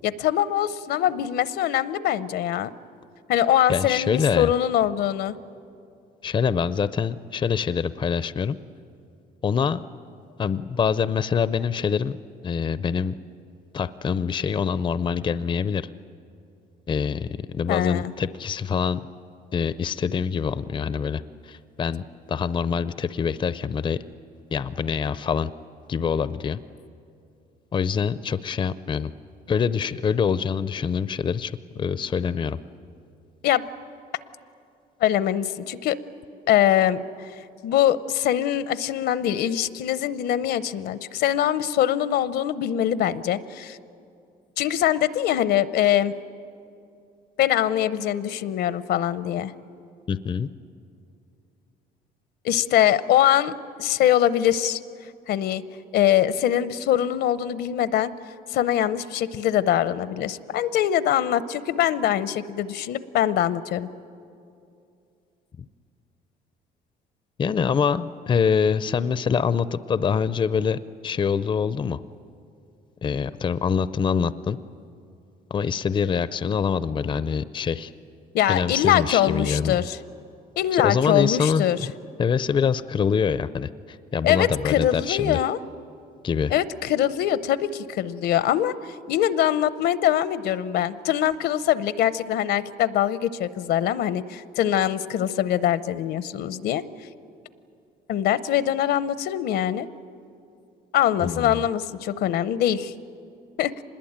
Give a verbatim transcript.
Ya tamam olsun ama bilmesi önemli bence ya. Hani o an Yani senin bir şöyle, sorunun olduğunu. şöyle ben zaten şöyle şeyleri paylaşmıyorum. Ona yani bazen mesela benim şeylerim, e, benim taktığım bir şey ona normal gelmeyebilir. E, Ve bazen He. tepkisi falan e, istediğim gibi olmuyor. Hani böyle ben daha normal bir tepki beklerken böyle ya bu ne ya falan gibi olabiliyor. O yüzden çok şey yapmıyorum. Öyle düş öyle olacağını düşündüğüm şeyleri çok e, söylemiyorum. Ya söylemelisin. Çünkü e, bu senin açından değil, ilişkinizin dinamiği açısından. Çünkü senin o an bir sorunun olduğunu bilmeli bence. Çünkü sen dedin ya hani e, beni anlayabileceğini düşünmüyorum falan diye. Hı hı. İşte o an şey olabilir. Hani e, senin bir sorunun olduğunu bilmeden sana yanlış bir şekilde de davranabilir. Bence yine de anlat. Çünkü ben de aynı şekilde düşünüp ben de anlatıyorum. Yani ama e, sen mesela anlatıp da daha önce böyle şey olduğu oldu mu? E, atıyorum anlattın anlattın ama istediğin reaksiyonu alamadın, böyle hani şey Ya illaki önemsizmiş gibi geldi. olmuştur. İşte o İllaki zaman insanın olmuştur. hevesi biraz kırılıyor yani. Ya buna da Evet böyle der şimdi kırılıyor. gibi. Evet kırılıyor. Tabii ki kırılıyor. Ama yine de anlatmaya devam ediyorum ben. Tırnağım kırılsa bile gerçekten hani erkekler dalga geçiyor kızlarla ama hani tırnağınız kırılsa bile dert ediniyorsunuz diye. Hem dert ve döner anlatırım yani. Anlasın Hmm. anlamasın çok önemli değil.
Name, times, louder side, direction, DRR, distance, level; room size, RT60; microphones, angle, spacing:
voice 1, 0.0-2.7 3.3-5.4 17.7-18.1 33.4-33.7 35.0-36.0 36.5-37.0 37.6-43.8 44.6-46.1 47.4-49.5 52.4-53.5 53.8-54.8 55.3-55.6 55.9-58.1 58.5-63.9 78.3-80.0 80.6-81.8 84.2-85.6 86.5-96.8 98.1-99.9 100.9-102.9 103.6-103.7, left 11 dB, 75° left, 15 dB, 0.8 m, -23 dB
voice 2, 3.7-4.5 6.2-8.6 9.4-9.8 10.4-13.1 13.7-15.9 16.9-19.0 19.5-24.0 24.5-25.5 25.9-26.6 27.7-29.1 29.5-32.6 50.1-50.5 67.4-72.0 73.0-74.6 75.5-77.9 78.5-79.8 80.7-81.9 82.2-85.4 86.2-86.5 101.2-101.6, left 6 dB, 30° left, 15 dB, 0.5 m, -25 dB
25.0 x 20.5 x 8.8 m, 2.6 s
cardioid pair, 110°, 17 cm